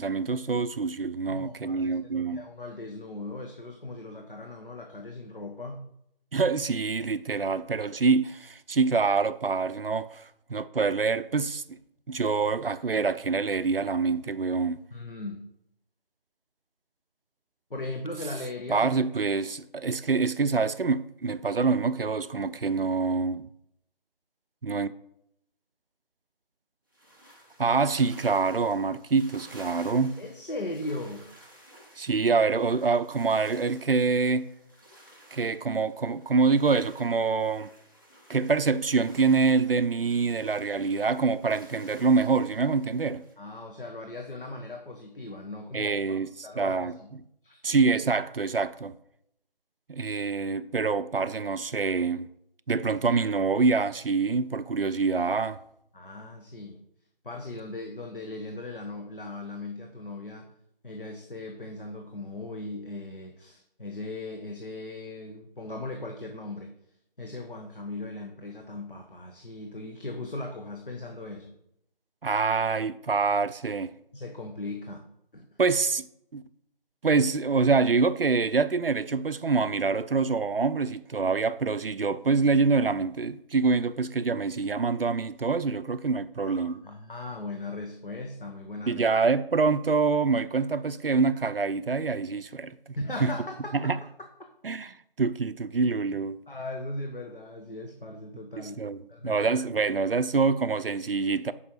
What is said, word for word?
Pensamientos todos sucios, no, qué No, miedo, parce, no le queda weón. uno al desnudo, es que eso es como si lo sacaran a uno a la calle sin ropa. Sí, literal, pero sí, sí, claro, parce, no, no puede leer, pues yo, a ver, ¿a quién le leería la mente, weón? Mm. Por ejemplo, se la leería. Parce, pues, es que, es que, sabes que me, me pasa lo mismo que vos, como que no, no, en- ah, sí, claro, a Marquitos, claro, ¿En serio? sí, a ver, o- a- como a ver, el que, que, como, como, ¿cómo digo eso? Como, ¿qué percepción tiene él de mí, de la realidad, como para entenderlo mejor, ¿sí me hago entender? Ah, o sea, lo harías de una manera positiva, no como para juzgarlo a él así. Exacto. Sí, exacto, exacto. Eh, pero, parce, no sé. De pronto a mi novia, sí, por curiosidad. Ah, sí. Parce, y donde, donde leyéndole la, no- la, la mente a tu novia, ella esté pensando como, uy, eh, ese, ese, pongámosle cualquier nombre, ese Juan Camilo de la empresa tan papacito, y que justo la cojas pensando eso, Ay, parce. se complica. Pues, pues, o sea, yo digo que ella tiene derecho, pues, como a mirar otros hombres y todavía, pero si yo, pues, leyendo de la mente, sigo viendo, pues, que ella me sigue amando a mí y todo eso, yo creo que no hay problema. Ah, buena respuesta, muy buena Y ya de respuesta. pronto me doy cuenta, pues, que es una cagadita y ahí sí suerte. Tuki, tuki, Lulu. Ah, eso sí es verdad, así es, parce, total, Listo. No, totalmente. esa es- bueno, esa estuvo como sencillita.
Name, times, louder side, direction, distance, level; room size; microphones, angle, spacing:
voice 1, 0.0-2.4 6.3-11.8 12.1-14.8 18.7-23.5 24.6-24.9 27.6-30.2 32.0-34.5 35.3-37.7 38.3-43.2 45.7-46.9 47.6-48.9 49.9-52.3 52.7-55.6 72.2-73.9 75.6-76.1 76.3-76.4 77.0-86.8 88.9-92.8 93.2-93.3 93.7-94.0 94.6-94.9 95.2-96.4 98.6-101.5, right 4 dB, 75° right, 0.6 m, -26 dB
voice 2, 1.3-5.9 14.9-15.4 17.7-19.4 30.2-31.3 43.4-46.2 46.4-47.1 47.4-47.6 55.9-56.8 57.2-60.5 60.8-66.7 67.2-71.5 74.1-75.1 75.3-75.6 86.4-89.0 92.9-93.8 96.5-98.8 99.1-99.5, left 2 dB, 65° left, 1.2 m, -38 dB
sound 1, 26.9-43.3, equal, 20° right, 1.3 m, -54 dB
9.8 x 5.5 x 4.7 m
figure-of-eight pair, 175°, 29 cm